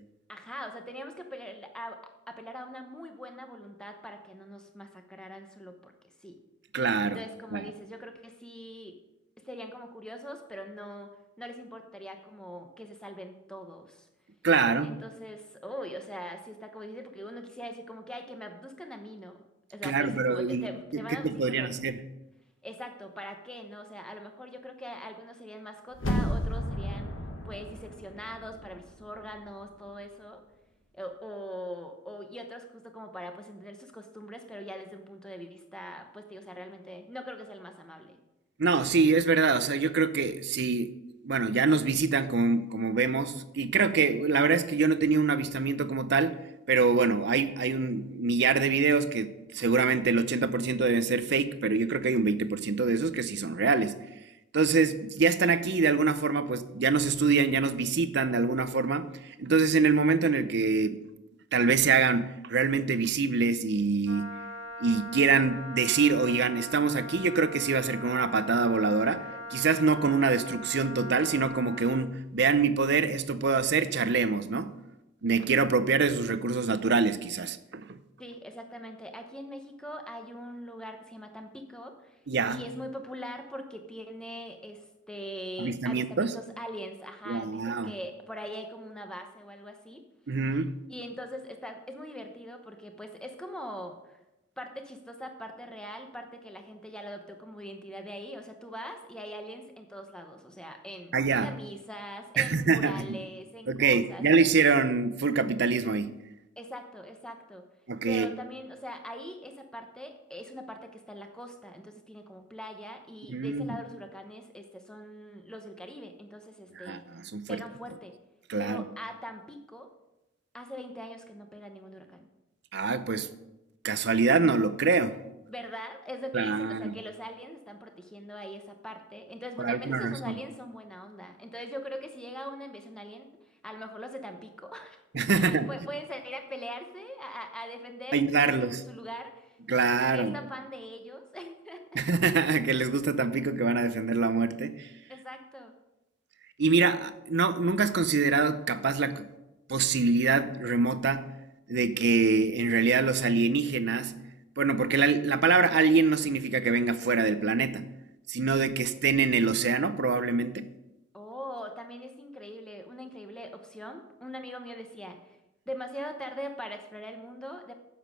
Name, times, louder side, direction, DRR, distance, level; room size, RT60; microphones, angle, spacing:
voice 1, 0.3-2.0 2.3-5.9 6.2-6.4 7.0-8.9 9.4-14.1 14.8-19.5 19.7-21.8 22.6-27.1 27.4-30.4 30.9-38.2 78.2-82.2 82.5-90.0 90.9-94.2 94.6-101.1 101.4-104.2 106.6-107.6 108.1-117.0 117.5-118.1 118.6-119.9 120.5-122.3 125.5-135.0 135.3-139.6 140.1-142.0 145.1-145.7 161.1-165.4 165.7-167.7, equal, 5° left, 4 dB, 0.9 m, -42 dB
voice 2, 6.7-7.2 7.5-7.6 14.4-15.0 19.8-20.7 20.9-22.0 38.6-40.9 41.2-46.4 46.7-54.0 54.5-59.1 59.4-61.0 61.5-64.3 64.8-74.7 75.2-78.0 82.3-82.6 85.6-86.3 87.3-87.9 90.3-90.7 101.1-101.5 102.4-103.2 103.7-106.1 107.9-108.3 113.3-113.8 116.8-117.6 118.5-118.8 122.7-123.3 123.8-125.2 126.3-127.0 129.6-130.4 135.1-135.7 138.1-138.8 139.7-140.3 141.9-144.9 146.6-149.3 149.7-151.3 151.7-154.2 154.6-157.9 158.3-160.7, right 4 dB, 60° right, 13 dB, 0.7 m, -25 dB
sound 1, 25.9-28.9 29.2-29.3, equal, 85° left, 1.5 m, -33 dB
Wind instrument woodwind instrument, 64.1-72.1, left 1 dB, 90° right, 2.0 m, -41 dB
10.0 x 7.2 x 6.2 m, 0.94 s
head